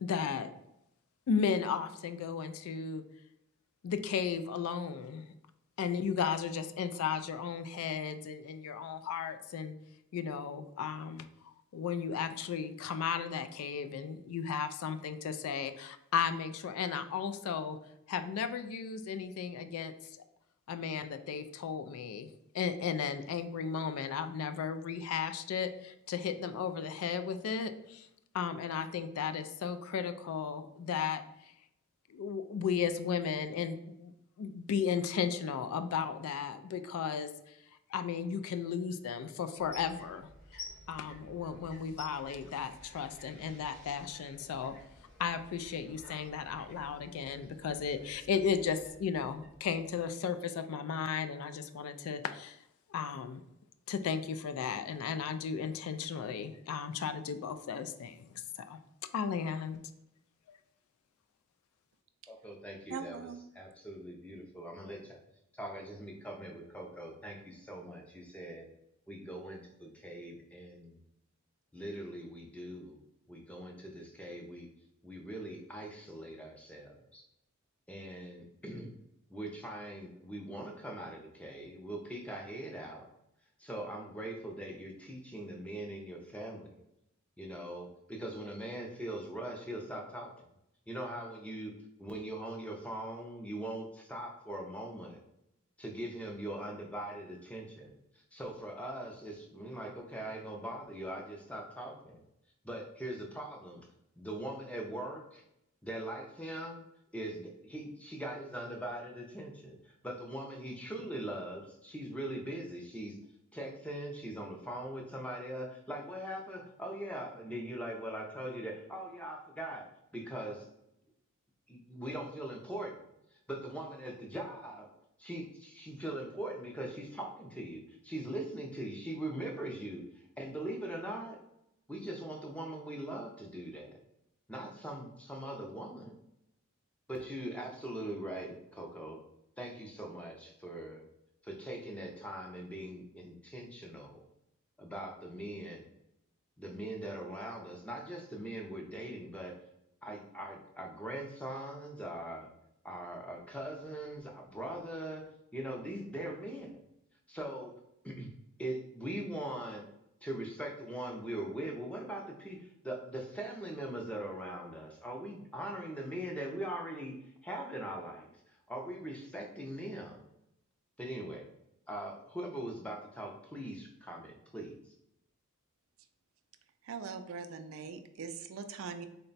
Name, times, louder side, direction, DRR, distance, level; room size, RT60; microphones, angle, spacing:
voice 1, 0.0-0.5 1.3-3.0 3.8-5.2 5.8-9.7 10.1-17.8 18.1-19.9 20.7-28.1 28.3-31.5 32.1-34.1 34.4-37.6 37.9-40.3 40.9-44.8 45.2-52.6 52.9-53.4 53.9-58.8 59.1-59.8, left 7 dB, 75° left, 11 dB, 0.3 m, -35 dB
sound 1, 39.6-50.4, left 2 dB, 25° left, 1.0 m, -53 dB
voice 2, 62.3-63.3 63.5-65.2 65.5-68.7 69.1-71.0 71.7-73.0 73.3-74.7 75.0-77.2 77.9-78.9 79.3-83.0 83.6-86.8 87.4-90.3 90.9-91.7 92.0-95.2 95.8-97.9 98.3-102.2 102.6-103.8 104.2-105.4 105.8-106.8 107.1-113.2 113.5-119.9 120.1-120.7 121.7-123.0 123.5-124.9 125.2-130.0 130.4-131.4 131.9-133.9 134.5-136.2 137.1-139.2 139.6-141.0 141.4-144.2 144.8-145.8 146.6-149.5 150.0-152.5 152.8-155.2 155.5-156.8 157.3-157.7 158.0-158.3 158.6-159.8 160.2-167.2 167.4-168.3 168.7-170.2 171.0-171.4 171.9-174.9, right 1 dB, 5° left, 1 dB, 0.5 m, -41 dB
voice 3, 62.9-63.4 176.9-179.0, right 5 dB, 65° right, 8 dB, 0.4 m, -41 dB
3.9 x 2.2 x 3.9 m, 0.81 s
head